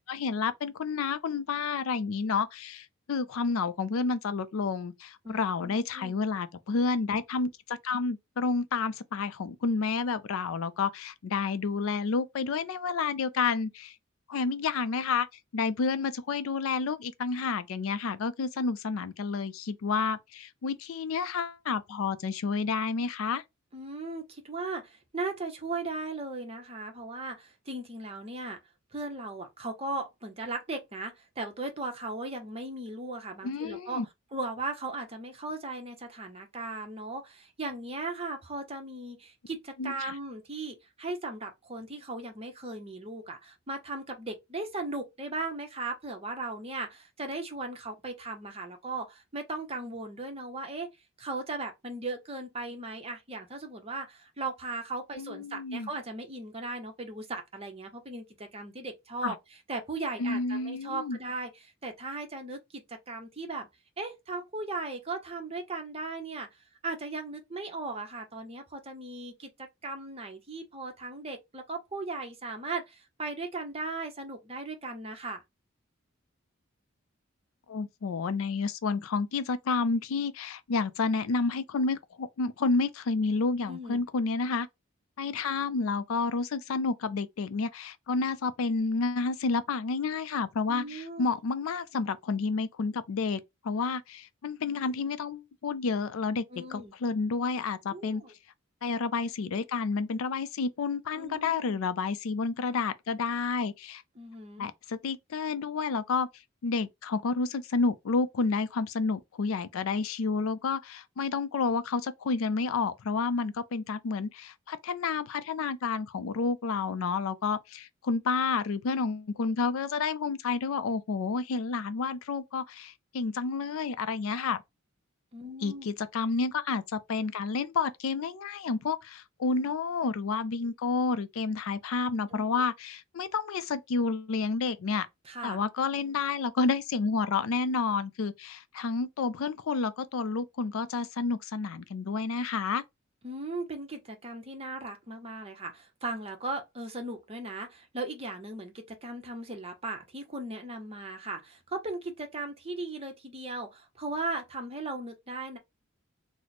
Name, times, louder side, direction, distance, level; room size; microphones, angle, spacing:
voice 1, 0.1-13.9 14.3-15.3 15.5-23.4 33.4-34.1 39.8-40.1 55.2-55.9 59.2-59.3 60.2-61.2 77.7-84.7 85.2-96.4 96.7-98.2 98.8-104.0 104.6-106.3 106.6-124.6 125.6-135.1 135.4-142.8, left 4 dB, 90° left, 0.4 m, -30 dB
voice 2, 5.6-6.1 23.7-28.6 28.9-34.0 34.3-50.9 51.2-59.4 59.7-63.7 64.0-66.5 66.8-75.4 83.7-84.0 90.7-91.3 96.5-97.0 97.9-98.3 101.1-101.8 104.2-104.7 125.3-125.9 132.3-132.4 135.2-135.6 143.2-155.6, right 2 dB, 30° right, 0.7 m, -37 dB
3.0 x 2.0 x 4.0 m
head